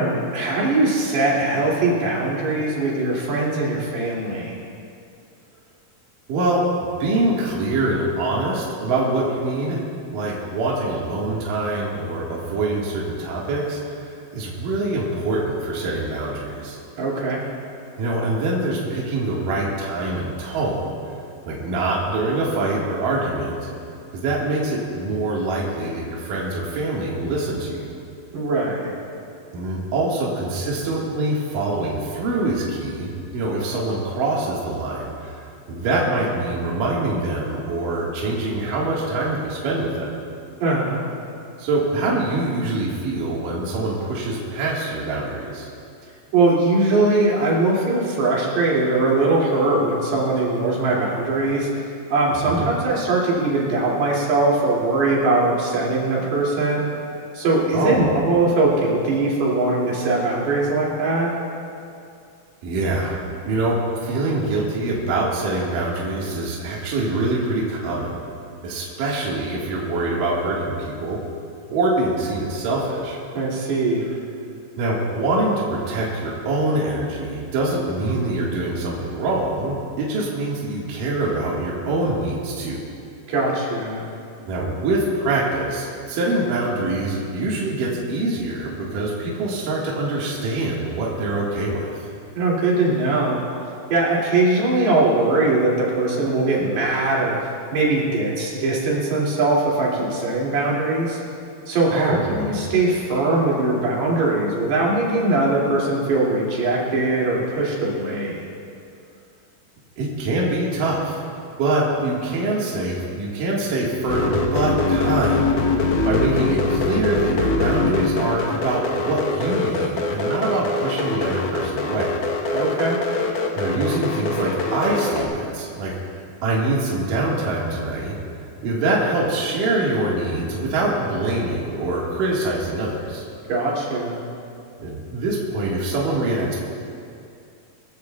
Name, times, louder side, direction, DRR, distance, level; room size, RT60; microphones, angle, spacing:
voice 1, 0.0-4.5 17.0-17.4 28.3-28.9 40.6-41.0 46.3-51.7 52.1-56.9 57.3-61.3 73.4-74.1 83.3-84.0 92.3-93.4 93.9-101.2 101.7-108.4 122.5-123.0 133.5-134.2, right 2 dB, 80° right, -5 dB, 4.6 m, -21 dB
voice 2, 6.3-6.6 7.0-9.8 10.1-13.8 14.3-16.8 18.0-20.9 21.5-23.7 24.1-28.0 29.5-35.4 35.7-40.1 41.6-45.7 52.4-52.7 57.7-58.1 62.6-68.2 68.6-71.2 71.7-73.2 74.8-82.8 84.5-91.9 101.9-102.6 110.0-111.2 111.6-122.1 123.6-128.2 128.6-133.2 134.8-136.6, right 2 dB, 60° right, -5 dB, 3.1 m, -24 dB
sound 1, 114.1-125.2, left 3 dB, 65° left, 2.4 m, -23 dB
23.0 x 15.0 x 2.3 m, 2.5 s
omnidirectional pair, 4.6 m